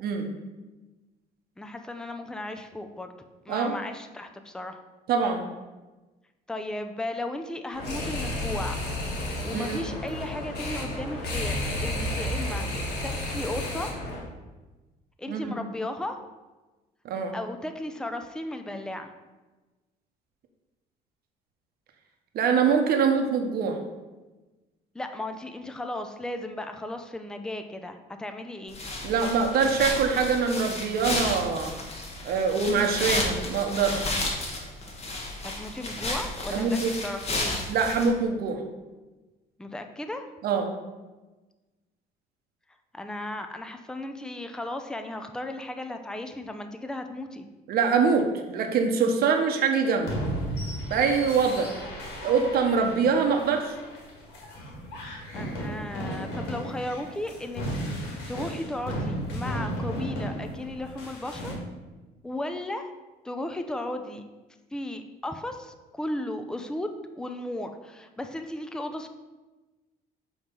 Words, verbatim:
امم انا حاسه ان انا ممكن اعيش فوق برضو، ما ما اه اعيش تحت بصراحه. طبعا. طيب لو انتي هتموتي من الجوع ومفيش امم اي حاجه تاني قدامك غير انك يا اما تاكلي قطه انتي امم مربياها اه او تاكلي صراصير من البلاعه. لا، انا ممكن اموت من الجوع. لا، ما هو انتي انتي خلاص لازم بقى، خلاص في النجاه كده هتعملي ايه؟ لا، ما اقدرش اكل حاجه انا مربياها آه، ومعشراها، ما اقدرش. هتموتي من الجوع ولا هموت هتاكلي من- صراصير؟ لا، هموت من الجوع. متاكده؟ اه. انا انا حاسه ان انتي خلاص يعني هختار الحاجه اللي هتعيشني. طب ما انتي كده هتموتي. لا، اموت، لكن صرصار مش هاجي جنبه باي وضع. قطه مربياها ما اقدرش. آه. طب لو خيروكي ان انتي تروحي تقعدي مع قبيله اكلي لحوم البشر، ولا تروحي تقعدي في قفص كله اسود ونمور، بس انتي ليكي اوضه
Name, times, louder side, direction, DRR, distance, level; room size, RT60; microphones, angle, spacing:
voice 1, 1.6-3.1 3.5-4.8 6.5-8.9 9.4-14.0 15.2-16.2 17.3-19.1 24.9-28.8 35.4-37.5 39.6-40.3 42.9-47.5 55.3-61.5 62.2-62.9 63.2-64.2 64.7-66.9 67.2-69.1, left 1 dB, 5° left, 7 dB, 0.4 m, -35 dB
voice 2, 5.1-5.4 9.5-9.8 15.3-15.6 17.0-17.3 22.3-23.8 29.0-31.7 32.2-34.1 36.5-36.9 37.7-38.6 40.4-40.7 47.7-50.1 50.9-51.7 52.2-53.8, right 5 dB, 65° right, 4 dB, 0.9 m, -24 dB
sound 1, 7.7-14.2, left 1 dB, 70° left, 1.7 m, -31 dB
sound 2, 28.7-38.1, left 2 dB, 40° left, 1.5 m, -32 dB
sound 3, 50.0-61.5, equal, 85° left, 1.7 m, -35 dB
7.1 x 3.1 x 5.3 m, 1.2 s
cardioid pair, 110°, 17 cm